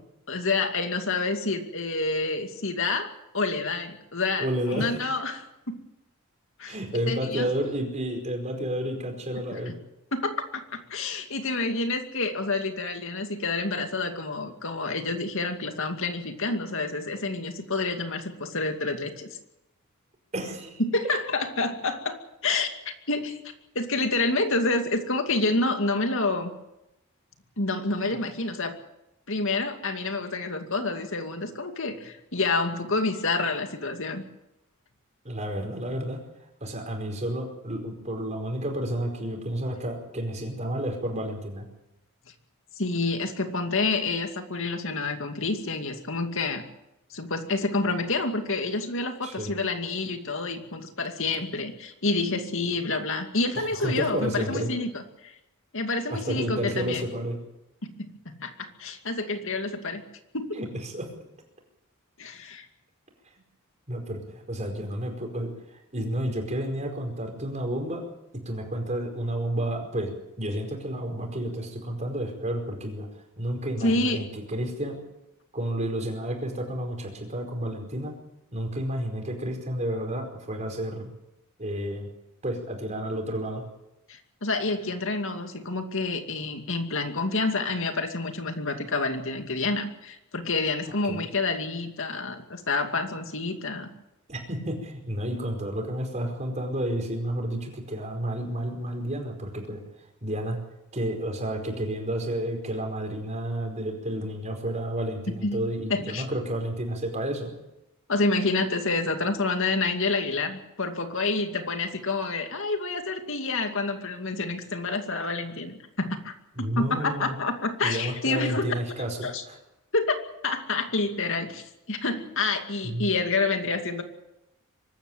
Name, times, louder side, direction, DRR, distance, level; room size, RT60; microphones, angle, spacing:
voice 1, 0.3-3.1 3.3-5.8 6.6-6.8 7.1-7.5 9.3-9.7 10.1-19.3 20.8-23.4 23.7-26.5 27.6-28.8 29.3-34.2 42.8-46.6 47.1-55.3 55.7-57.1 57.8-60.0 60.3-60.6 62.2-62.7 73.8-74.3 84.1-93.9 105.3-105.6 105.9-106.3 108.1-118.8 119.2-119.4 119.9-120.2 120.4-124.0, left 3 dB, 60° left, 6 dB, 2.4 m, -28 dB
voice 2, 4.4-4.9 6.7-9.7 20.3-20.8 35.2-36.2 36.6-41.6 49.2-49.5 53.5-54.7 56.1-57.4 60.5-61.1 63.9-68.0 68.4-73.1 73.4-75.0 75.5-78.1 78.5-81.1 81.6-82.1 82.4-83.6 91.0-91.2 94.3-99.8 100.2-100.6 100.9-107.5 116.5-117.3 117.8-119.6 122.8-123.1, right 1 dB, 30° right, 3 dB, 4.9 m, -31 dB
24.5 x 13.5 x 9.2 m, 0.90 s
head